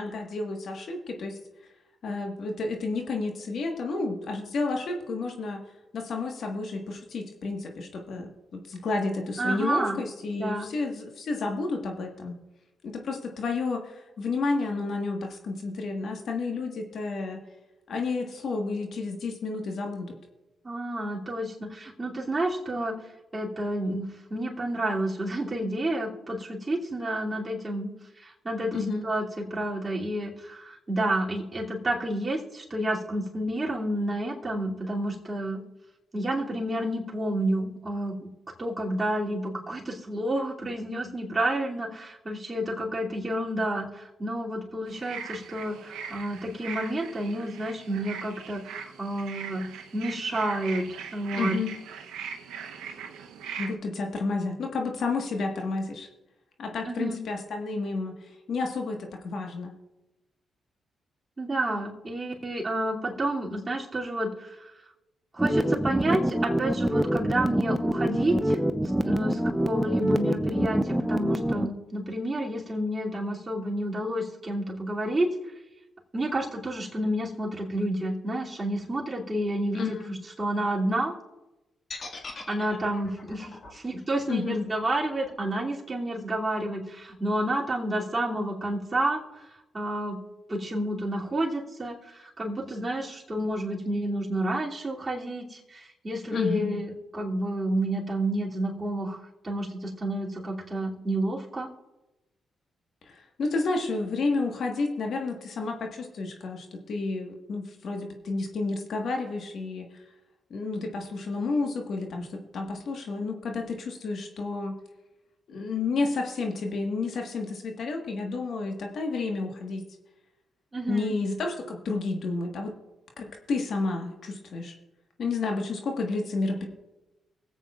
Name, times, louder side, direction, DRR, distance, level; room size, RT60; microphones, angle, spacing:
voice 1, 0.0-1.4 2.0-5.6 5.9-12.4 12.8-17.4 17.9-20.2 28.7-29.1 51.3-51.8 53.6-56.1 56.6-58.2 58.5-59.7 79.7-80.2 84.3-84.6 96.3-96.8 103.0-109.9 110.5-114.7 115.5-119.8 120.9-122.7 123.2-124.7 125.2-126.7, left 3 dB, 65° left, 2 dB, 1.5 m, -31 dB
voice 2, 9.4-10.0 10.4-10.7 20.6-23.0 23.3-27.9 28.2-35.6 36.1-38.3 38.6-49.7 49.9-50.9 51.1-51.6 56.9-57.2 61.4-64.7 65.3-68.6 69.0-75.3 76.1-80.0 80.4-81.1 82.5-89.2 89.7-90.2 90.5-101.7 120.7-121.1, right 1 dB, 30° right, -3 dB, 2.7 m, -30 dB
sound 1, 44.9-53.8, right 7 dB, 90° right, 0.8 m, -40 dB
sound 2, 65.4-71.7, right 1 dB, 10° right, 0.7 m, -25 dB
sound 3, 81.9-86.0, left 3 dB, 50° left, 1.8 m, -42 dB
23.0 x 8.1 x 2.4 m, 1.0 s
supercardioid pair, 50°, 0 cm